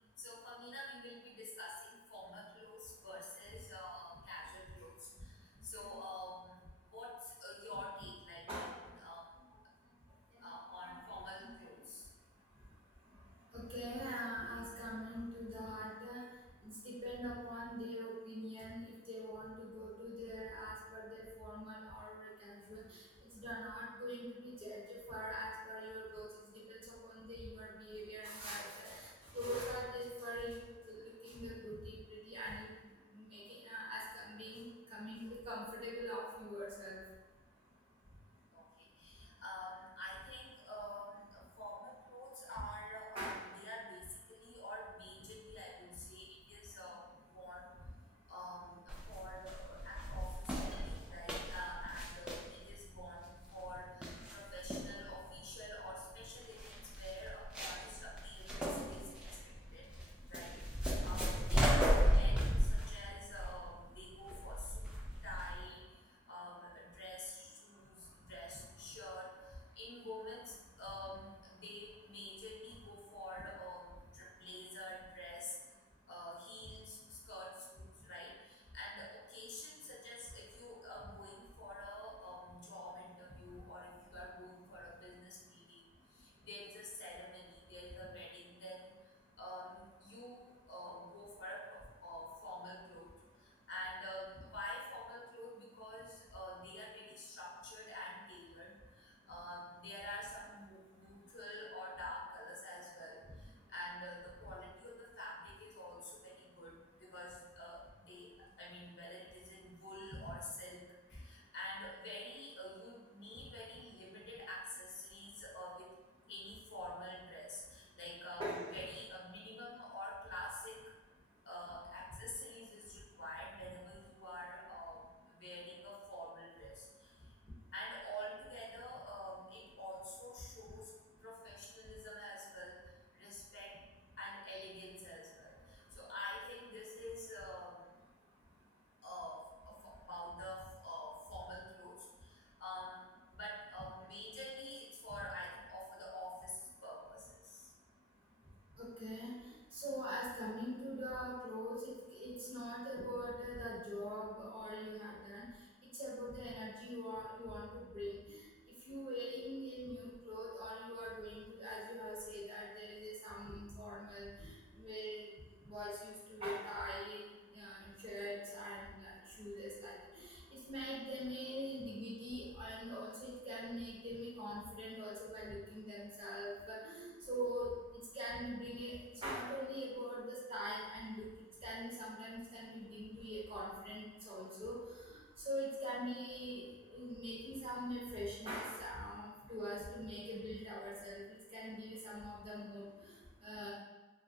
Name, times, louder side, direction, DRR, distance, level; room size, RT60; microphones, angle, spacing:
voice 1, 0.2-6.5 6.8-8.7 9.0-9.3 10.4-12.1 38.5-47.0 47.3-47.6 48.3-59.1 59.7-59.9 60.3-75.6 76.1-85.8 86.1-89.0 89.4-93.1 93.4-107.8 108.1-108.3 108.6-110.8 111.1-115.9 116.3-120.8 121.4-127.1 127.7-130.9 131.2-132.8 133.1-133.7 134.2-137.9 139.0-143.0 143.3-147.7, left 1 dB, 75° left, -4 dB, 0.8 m, -49 dB
voice 2, 13.5-16.2 16.6-23.0 23.3-24.8 25.1-26.2 26.7-26.8 27.0-31.0 31.2-32.0 32.3-32.7 33.1-37.0 43.1-43.4 61.1-61.4 61.8-62.2 118.4-118.8 148.8-149.3 149.7-155.4 156.0-158.4 158.8-165.3 165.6-167.3 167.5-170.4 170.7-177.7 178.1-178.9 179.2-181.3 181.6-184.8 185.1-185.2 185.4-186.6 186.9-191.2 191.5-192.8 193.4-193.7, equal, 30° right, -7 dB, 0.9 m, -44 dB
sound 1, 48.9-65.7, equal, 5° right, 0.4 m, -36 dB
2.7 x 2.1 x 3.5 m, 1.2 s
head